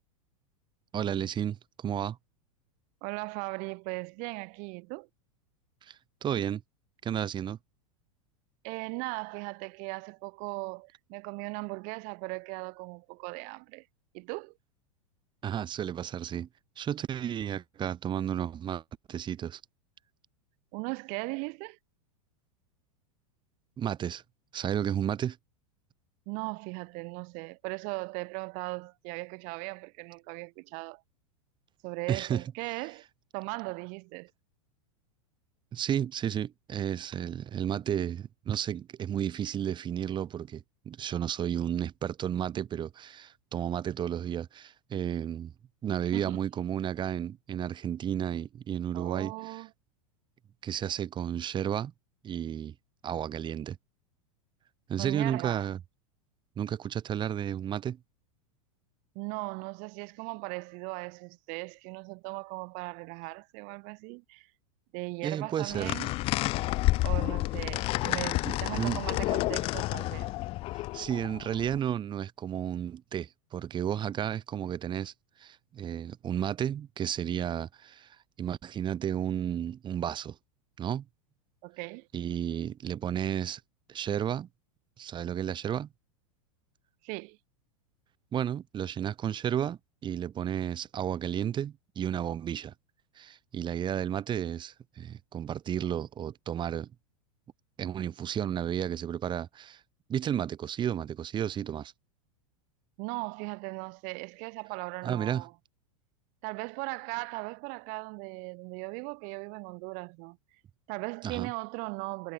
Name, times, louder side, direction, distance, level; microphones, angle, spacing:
voice 1, 0.9-2.2 5.9-6.6 7.0-7.6 15.4-16.5 16.8-18.8 19.1-19.6 23.8-24.2 24.5-25.4 32.1-32.4 35.7-45.5 45.8-49.6 50.6-51.9 52.2-52.7 53.0-53.8 54.9-55.8 56.6-58.0 65.2-65.9 68.4-69.0 69.3-69.4 70.9-75.1 75.4-78.1 78.4-80.4 80.8-81.0 82.1-83.6 83.9-84.5 85.0-85.9 88.3-92.7 93.2-96.9 97.8-99.8 100.1-101.9 105.0-105.4 111.2-111.5, right 9 dB, 25° right, 2.3 m, -32 dB
voice 2, 3.0-5.1 8.6-13.9 14.1-14.5 20.7-21.8 26.3-31.0 31.8-33.0 33.3-34.3 46.1-46.4 48.9-49.7 55.0-55.7 59.1-64.5 64.9-66.1 67.0-70.3 81.6-82.1 87.0-87.4 103.0-105.5 106.4-110.4 110.9-112.3, right 34 dB, 50° right, 1.6 m, -38 dB
sound 1, 65.7-71.8, left 18 dB, 35° left, 0.4 m, -30 dB
hypercardioid pair, 120°, 17 cm